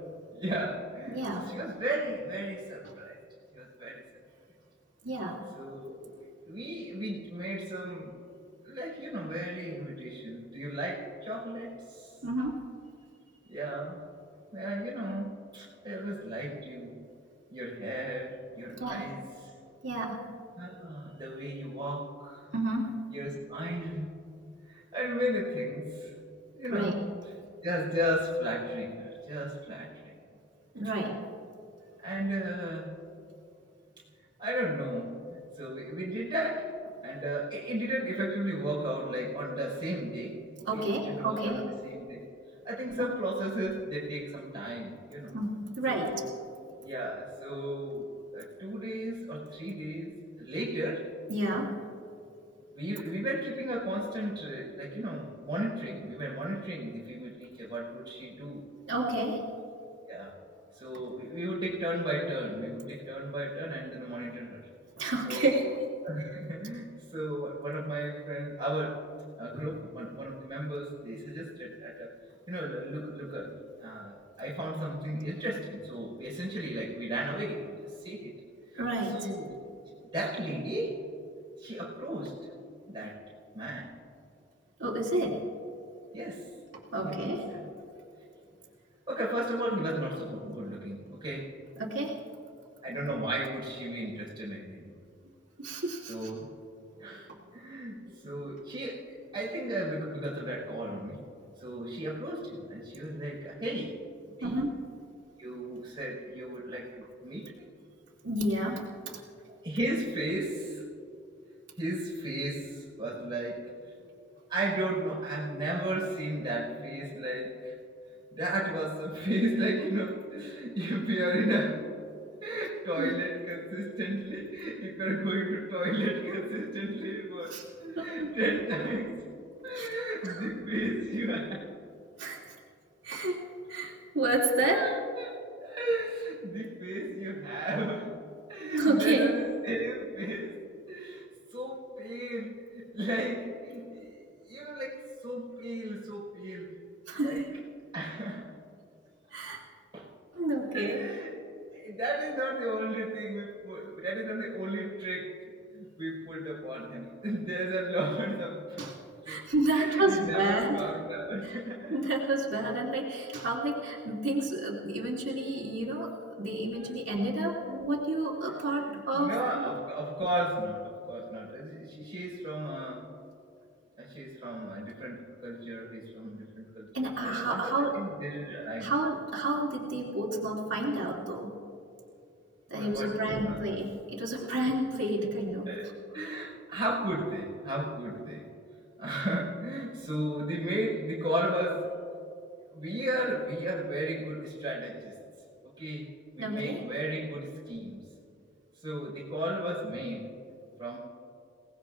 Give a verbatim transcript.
Yeah. Yeah. She was very, very surprised. She was very surprised. Yeah. So we we made some, like, you know very invitation. Do you like chocolates? Mm-hmm. Yeah. Yeah, you know, I always liked you. Your hair, your Yeah. eyes, Yeah. ah, the way you walk, Mm-hmm. your smile, and many things. You know, Right. just just flattering her, just flattering. Right. And uh, I don't know. So we, we did that, and uh, it, it didn't effectively work out like on the same day. It, it Okay. didn't work out on the Okay. same day. I think some processes they take some time, you know. Mm. Right. So yeah, so uh, two days or three days later, Yeah. we we were keeping a constant uh, like you know monitoring. We were monitoring the female teacher. What would she do? Okay. Yeah. So we we would take turn by turn. We would take turn by turn and then monitor her. So, Okay. so one of my friends, our uh, group, one, one of the members, they suggested that uh, you know look look uh, uh, I found something interesting. So essentially, like we ran away, we just see it. Right. So that lady, she approached that man. Oh, is it? Yes, she approached Okay. him. Okay, first of all, he was not so good looking. Okay, Okay. I don't know why would she be interested in him. So, so she, I think uh, because because of that call only. So she approached him and she was like, "Hey, D, Mm-hmm. you said you would like to meet me." Yeah. His face, his face was like, I don't know. I've never seen that face like that was a face like you know if you are in a toilet consistently, if you are going to toilet consistently for ten times, the face you have, What's that? the face you have, that was the Okay. same face, so pale, like you know, like so pale, so pale, like. Okay. That is not the only thing we put. That is not the only trick we pulled upon him. There's a lot of tricks That was he never bad. found out. That was bad, and like how like things uh, eventually, you know, they eventually ended up what you uh, thought of. No, of, of course not. Of course not. She, she is from uh, she's from a different culture. He's from a different And culture. uh, But how I think how they didn't align. how how did they both not find out though that it What, was a what did they prank not? played? It was a prank played, kind of. How could they? How could they? So they made the call was we are we are very good strategists. Okay, we make Okay. very good schemes. So the call was made from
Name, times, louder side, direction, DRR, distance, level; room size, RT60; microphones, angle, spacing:
voice 1, 0.3-3.2 3.5-4.0 5.5-8.2 8.6-12.1 13.5-14.0 14.5-17.0 17.5-19.5 20.6-22.5 23.1-24.1 24.7-26.1 26.5-27.3 27.6-30.1 32.0-32.9 34.4-36.7 37.0-40.4 40.7-42.2 42.6-45.4 45.9-46.2 46.8-50.1 50.4-51.0 52.7-58.6 60.1-60.3 60.7-64.7 65.2-69.0 69.3-72.1 72.5-78.3 78.7-78.8 79.1-79.5 80.1-81.0 81.6-82.3 82.9-83.1 83.5-84.0 85.1-85.3 86.1-86.5 87.0-87.6 89.1-91.5 92.8-94.9 96.0-96.5 96.9-101.3 101.6-104.0 104.3-104.6 105.4-107.7 109.6-110.8 111.8-113.7 114.5-117.7 118.3-121.8 122.4-129.2 129.6-131.7 134.7-135.3 135.6-138.2 138.5-140.6 140.9-141.2 141.5-146.7 147.1-147.4 147.9-148.5 149.4-149.6 149.9-150.1 150.3-150.4 150.7-151.3 151.7-155.3 155.7-158.8 159.2-159.4 159.7-162.1 163.3-163.4 166.7-166.9 167.6-167.8 168.7-173.0 174.0-178.9 182.7-183.8 185.7-188.5 189.0-191.9 192.7-195.1 195.8-196.1 196.3-198.1 198.8-200.3 200.8-201.0, right 1 dB, 25° right, -4 dB, 5.0 m, -35 dB
voice 2, 1.1-1.5 5.0-5.4 12.2-12.6 18.7-19.1 19.8-20.2 22.5-22.9 26.7-26.9 30.7-31.2 40.7-41.6 43.0-43.1 45.3-46.1 51.3-51.7 58.9-59.4 65.0-65.6 69.5-69.7 78.7-79.3 84.8-85.4 86.9-87.4 91.8-92.2 95.6-96.3 104.4-104.7 108.2-108.8 123.0-123.2 127.5-127.6 128.0-128.3 129.8-129.9 130.2-130.5 132.2-132.5 133.0-134.9 138.6-139.3 147.1-147.5 149.3-149.6 150.3-151.0 158.8-158.9 159.3-160.8 161.4-161.6 161.9-166.1 166.4-169.3 176.9-177.9 178.8-181.5 182.7-185.7 186.2-186.4 196.4-196.8, right 2 dB, 85° right, -4 dB, 2.7 m, -30 dB
29.0 x 18.5 x 2.5 m, 2.5 s
head